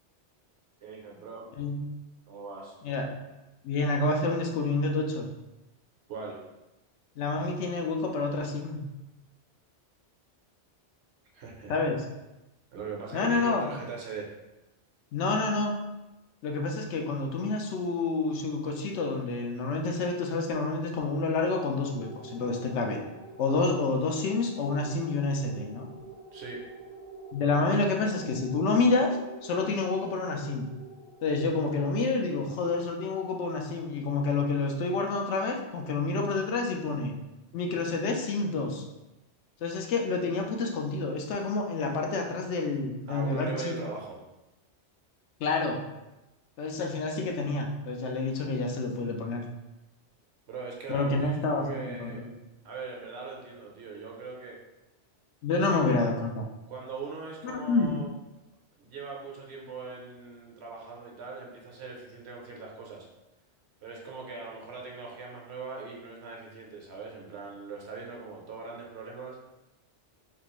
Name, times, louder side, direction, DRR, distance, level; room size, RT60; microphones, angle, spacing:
voice 1, 0.8-1.5 2.3-2.8 6.1-6.4 11.3-11.7 12.7-14.3 26.3-26.6 43.1-44.2 50.5-52.2 52.6-54.6 55.6-55.8 56.7-58.1 58.8-63.1 63.8-69.4, right 4 dB, 70° right, -1 dB, 1.0 m, -40 dB
voice 2, 3.6-5.3 7.2-8.8 11.7-12.0 13.1-13.7 15.1-15.7 16.4-23.0 23.4-25.9 27.3-30.7 31.2-37.1 37.5-38.8 39.6-43.8 45.4-45.8 46.6-49.4 50.9-52.3 55.4-56.4 57.4-57.9, left 3 dB, 85° left, 2 dB, 0.9 m, -28 dB
sound 1, 21.7-36.5, right 2 dB, 45° left, 0.8 m, -48 dB
3.7 x 2.4 x 2.9 m, 0.99 s
omnidirectional pair, 1.2 m